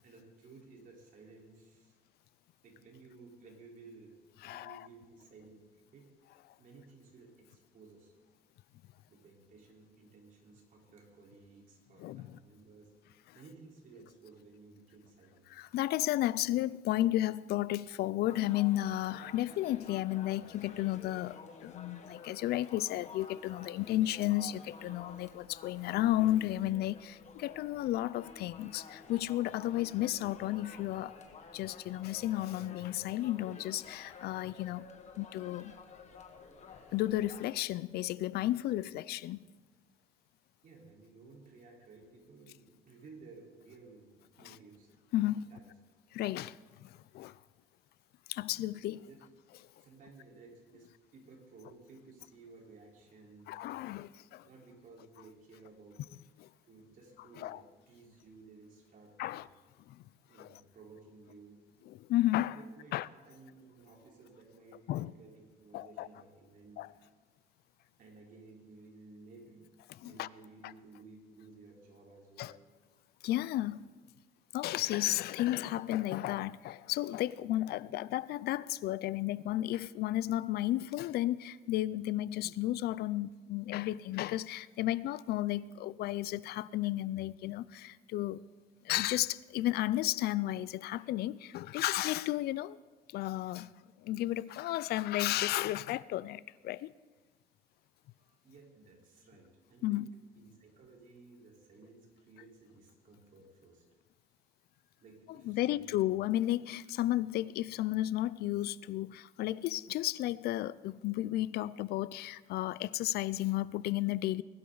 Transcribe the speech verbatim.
And the truth is that silence, like when you when you will when you will be silent, okay, many things will expose us, like the intention, intentions of your colleagues or family members. Many things will expose when you become silent. That is an absolute point. You have brought it forward. I mean, uh, definitely. I mean, like you get to know the, um, like as you rightly said, you get to know the intentions. You get to know like what's going around. I mean, like you get to know a lot of things which you would otherwise miss out on if you are just you know missing out on being silent or just uh, you know to do the reflection, basically mindful reflection. Yeah, when you don't react right, people reveal their real motives sometimes. Right. Absolutely. Just sometimes it- it's just people provoke you to see your reaction, not because they care about to just to appease you. They will start uh, provoking you. That might happen in offices. That might be occur in conversation at an event, and again it will maybe maybe may lead you to lose, lose your job as well. Yeah. Obviously s- things happen like that, so like one uh, that, that, that that's what I mean, like one, if one is not mindful, then they they might just lose out on everything because they might not know like why is it happening, and like you know to just even understand why is it happening. They just need to you know uh, give it a pause and like just reflect on it, right? Yeah, that's right. And like in psychology, the silence creates a discomfort first. Like if Very someone, true. I mean, like someone, like if someone is not used to, or like it's just like the we, we talked about uh, exercising or putting in the daily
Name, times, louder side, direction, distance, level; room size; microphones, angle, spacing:
voice 1, 0.0-2.0 2.6-4.2 4.4-5.6 5.9-6.1 6.5-8.1 9.1-12.9 13.3-15.4 40.6-44.9 45.4-45.7 48.9-49.3 49.8-53.6 54.4-56.0 56.6-59.5 60.2-61.6 62.5-67.1 68.0-69.7 70.0-72.6 98.2-100.0 100.4-103.9 105.0-106.1, right 3 dB, 55° right, 3.9 m, -56 dB
voice 2, 4.4-4.8 12.0-12.3 15.5-31.1 31.5-34.9 35.2-35.7 36.9-39.4 45.1-45.4 46.1-46.6 47.1-47.3 48.3-49.1 53.5-54.4 56.4-56.5 57.4-57.6 59.2-59.4 60.4-60.5 62.1-62.6 62.9-63.1 64.9-65.1 65.7-66.1 66.8-66.9 70.0-70.3 72.4-72.5 73.2-73.8 74.5-88.4 88.9-92.8 93.1-93.7 94.0-96.9 99.8-100.1 105.5-114.4, left 15 dB, 70° left, 0.5 m, -33 dB
sound 1, 18.3-37.5, left 5 dB, 45° left, 1.5 m, -52 dB
20.5 x 11.5 x 4.0 m
cardioid pair, 110°, 17 cm